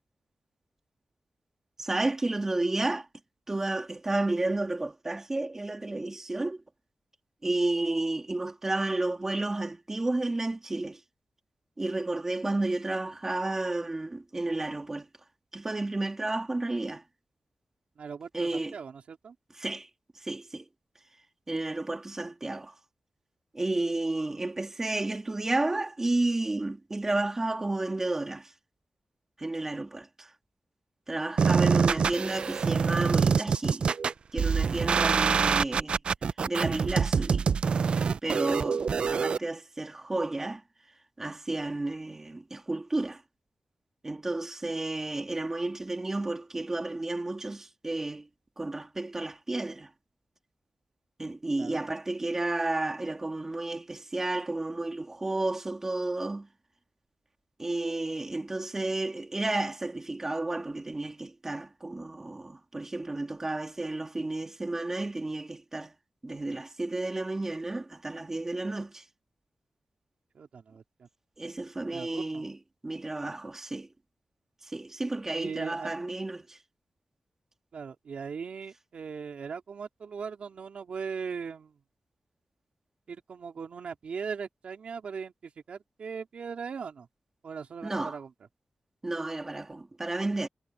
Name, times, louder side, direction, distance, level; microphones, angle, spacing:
voice 1, 1.8-3.1 3.5-6.6 7.4-11.0 11.8-15.1 15.5-17.0 18.3-18.8 19.6-19.9 20.2-20.7 21.5-22.7 23.5-28.5 29.4-30.3 31.1-33.9 34.3-36.0 36.5-37.5 38.2-40.6 41.2-43.2 44.0-48.3 48.6-49.9 51.2-56.5 57.6-65.9 66.2-69.0 71.4-72.6 72.8-73.9 74.6-76.6 87.8-88.2 89.0-90.5, right 2 dB, 20° right, 2.5 m, -32 dB
voice 2, 18.0-19.3 39.0-39.3 51.6-51.9 70.3-71.1 71.9-72.4 75.3-75.9 77.7-81.8 83.1-87.1 87.4-88.3, right 6 dB, 70° right, 3.2 m, -39 dB
sound 1, 31.4-39.4, right 5 dB, 55° right, 0.3 m, -25 dB
wide cardioid pair, 180°, 2 cm